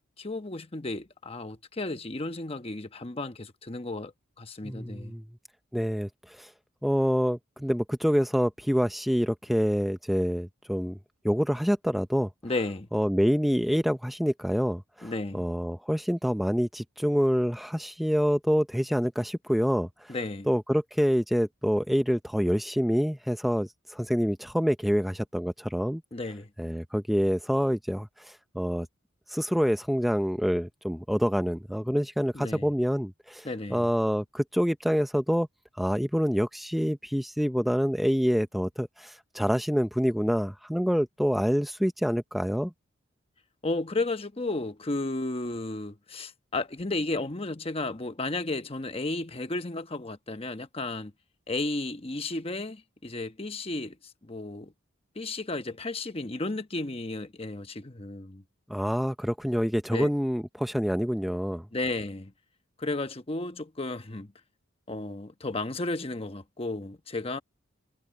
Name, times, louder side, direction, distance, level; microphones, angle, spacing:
voice 1, 0.2-4.1 4.4-5.1 12.4-12.9 15.0-15.4 20.1-20.5 26.1-26.5 32.3-32.7 33.4-33.8 43.6-51.1 51.5-53.9 54.2-54.7 55.2-58.4 59.9-60.1 61.7-62.3 62.8-64.3 64.9-67.4, left 2 dB, 30° left, 1.1 m, -33 dB
voice 2, 4.6-5.2 5.7-6.5 6.8-11.0 11.2-12.3 12.9-20.2 20.5-26.0 26.6-28.9 29.3-35.5 35.8-42.7 58.7-61.7, equal, ahead, 0.6 m, -27 dB
head